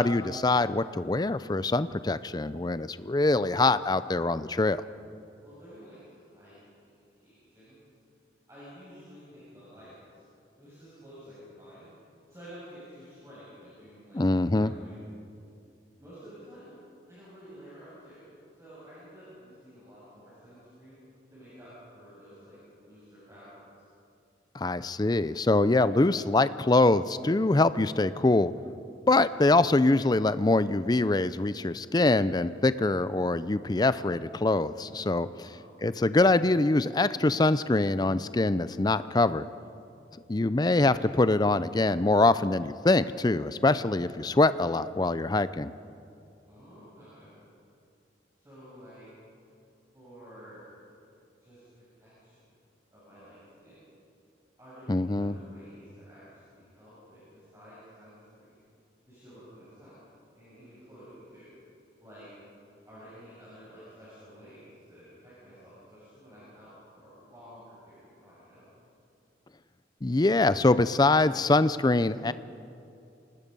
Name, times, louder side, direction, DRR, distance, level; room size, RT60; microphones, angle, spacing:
voice 1, 0.0-4.8 14.1-14.7 24.5-28.5 29.1-35.3 35.8-39.4 40.3-45.7 54.9-55.3 70.0-72.3, left 2 dB, 20° left, 15 dB, 0.5 m, -24 dB
voice 2, 5.4-7.8 8.5-10.2 10.5-11.9 12.3-15.0 16.0-18.2 18.6-21.0 21.3-23.6 35.3-35.6 40.8-41.0 46.5-47.3 48.4-49.1 49.9-50.7 51.4-51.7 52.0-52.4 52.9-53.8 54.6-57.2 57.5-58.6 59.1-60.1 60.3-61.5 62.0-62.3 62.9-68.6, equal, 15° right, -11 dB, 7.1 m, -51 dB
26.5 x 19.5 x 5.4 m, 2.7 s
head